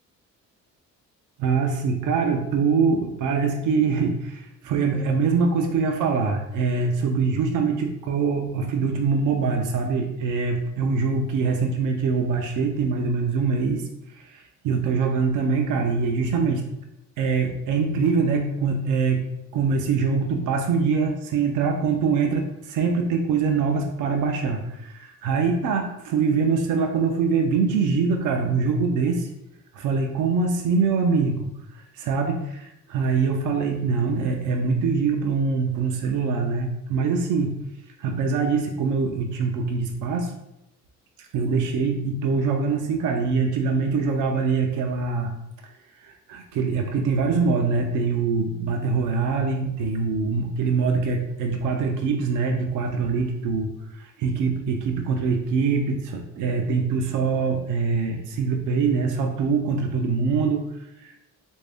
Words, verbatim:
Ah, sim, cara, tu parece que foi a a mesma coisa que eu ia falar, é, sobre justamente o Call of Duty Mobile, sabe? É, é um jogo que recentemente eu baixei, tem mais ou menos um mês, e eu tô jogando também, cara, e é justamente, é, é incrível, né, co- é, como esse jogo, tu passa um dia sem entrar, quando tu entra, sempre tem coisas novas para baixar. Aí tá, fui ver meu celular quando eu fui ver vinte gigas, cara, um jogo desse. Eu falei, como assim, meu amigo? Sabe? Aí eu falei, não, é, é muito giga para um, para um celular, né? Mas assim, apesar disso, como eu, eu tinha um pouquinho de espaço, eu deixei e tô jogando assim, cara. E antigamente eu jogava ali aquela. Aquele, é porque tem vários modos, né? Tem o Battle Royale, tem o, aquele modo que é, é de quatro equipes, né? De quatro ali que tu. Equipe, equipe contra equipe, só, é, tem tu só é, single play, né? Só tu contra todo mundo.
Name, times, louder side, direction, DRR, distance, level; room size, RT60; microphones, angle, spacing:
voice 1, 1.4-13.9 14.1-16.6 17.2-19.2 19.5-29.3 29.7-37.6 38.0-40.3 41.2-45.3 46.0-61.2, right 5 dB, 80° right, 3 dB, 0.5 m, -24 dB
3.3 x 2.6 x 3.4 m, 0.87 s
cardioid pair, 90°, 30 cm